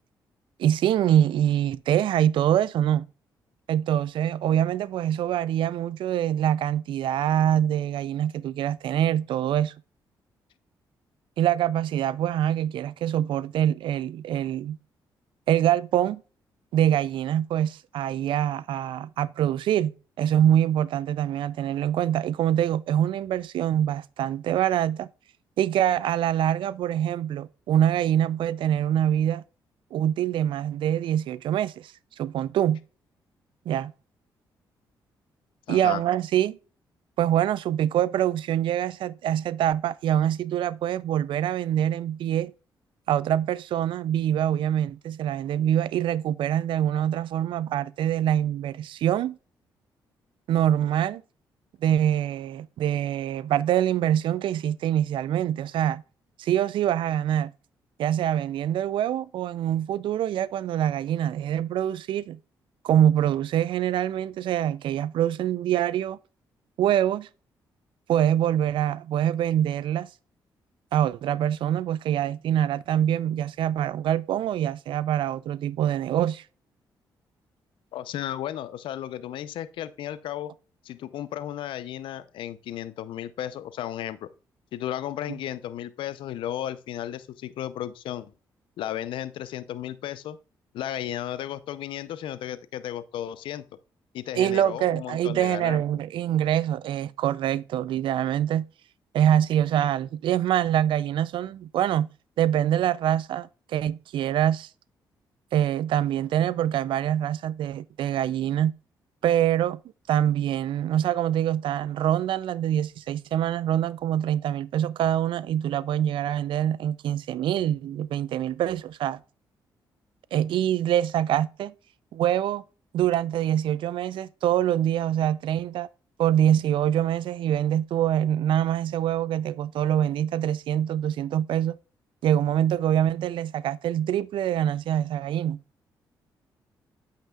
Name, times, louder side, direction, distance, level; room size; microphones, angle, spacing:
voice 1, 0.6-3.1 3.7-9.7 11.4-14.8 15.5-16.2 16.7-19.9 20.2-25.1 25.6-29.4 29.9-32.8 33.7-33.9 35.7-36.6 37.2-42.5 43.1-49.4 50.5-51.2 51.8-56.0 56.4-57.5 58.0-62.4 62.8-66.2 66.8-67.3 68.1-70.1 70.9-76.4 94.4-98.7 99.1-102.1 102.4-104.7 105.5-108.7 109.2-109.8 110.1-119.2 120.3-121.7 122.1-122.6 122.9-125.9 126.2-131.8 132.2-135.6, right 11 dB, 75° right, 0.4 m, -24 dB
voice 2, 35.7-36.0 77.9-80.5 80.8-84.3 84.7-88.3 88.8-90.4 90.7-93.6 94.1-95.8, left 11 dB, 80° left, 0.6 m, -34 dB
8.7 x 5.8 x 2.3 m
supercardioid pair, 65°, 9 cm